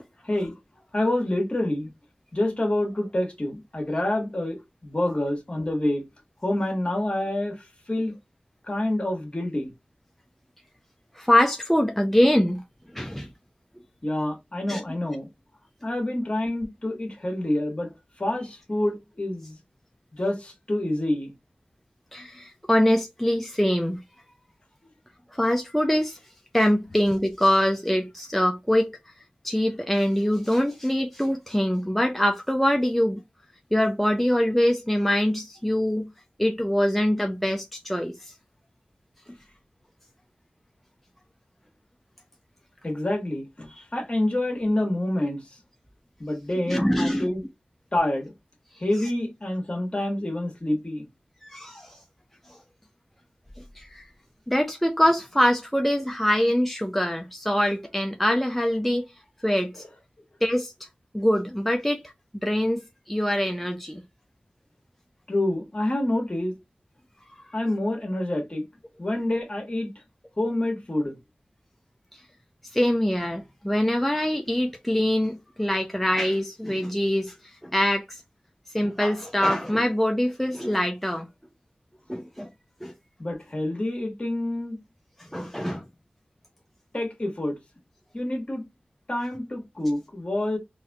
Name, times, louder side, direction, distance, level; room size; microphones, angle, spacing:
voice 1, 0.9-1.9 2.3-6.0 6.4-7.5 7.9-8.1 8.7-9.7 14.0-15.3 15.8-17.9 18.2-19.5 20.1-21.3 42.8-45.4 46.2-47.4 47.9-48.3 48.8-51.1 65.3-66.6 67.5-68.6 69.0-69.9 70.4-71.2 83.2-84.8 86.9-87.6 88.1-88.6 89.1-90.6, left 1 dB, 35° left, 1.4 m, -27 dB
voice 2, 11.2-12.6 12.9-13.3 14.7-14.8 22.1-24.0 25.3-26.2 26.5-29.0 29.4-33.2 33.7-36.1 36.4-38.3 46.7-47.3 51.4-52.0 53.8-54.1 54.5-59.0 59.4-59.8 60.4-60.7 61.1-62.0 62.4-62.8 63.1-64.0 72.7-77.3 77.6-78.2 78.7-81.3 82.1-82.5 82.8-82.9 85.3-85.8, equal, 5° left, 0.5 m, -24 dB
4.0 x 2.7 x 2.3 m
wide cardioid pair, 65°, 3 cm